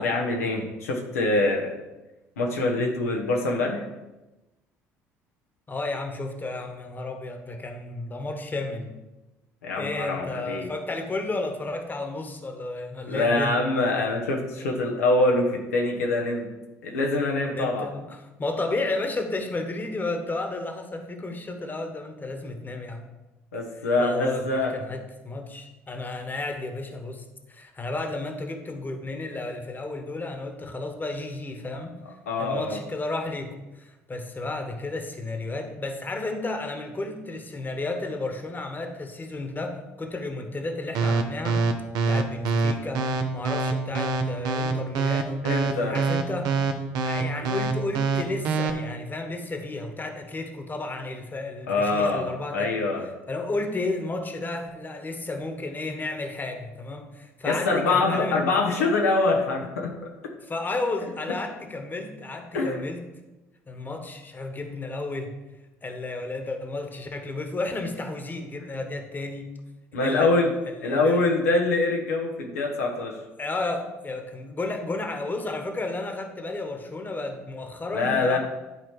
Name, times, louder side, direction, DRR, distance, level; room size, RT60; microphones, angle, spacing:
voice 1, 0.0-1.7 2.4-3.9 9.6-10.6 13.1-16.5 16.8-17.9 23.5-24.7 32.3-32.8 45.4-46.0 51.7-53.1 57.5-60.1 62.5-62.8 69.9-70.5 70.8-73.2 77.9-78.4, left 2 dB, 80° left, 0 dB, 1.1 m, -24 dB
voice 2, 5.7-8.9 9.8-13.6 17.6-23.1 23.8-32.0 32.4-41.7 42.1-45.5 45.9-46.6 47.0-52.7 53.3-58.5 60.5-63.0 63.7-65.3 65.8-69.5 70.0-70.3 70.7-71.2 73.4-78.4, left 2 dB, 25° left, 5 dB, 1.4 m, -32 dB
sound 1, 40.9-48.7, right 4 dB, 60° right, 1.0 m, -24 dB
11.5 x 4.3 x 4.8 m, 1.1 s
hypercardioid pair, 60°, 8 cm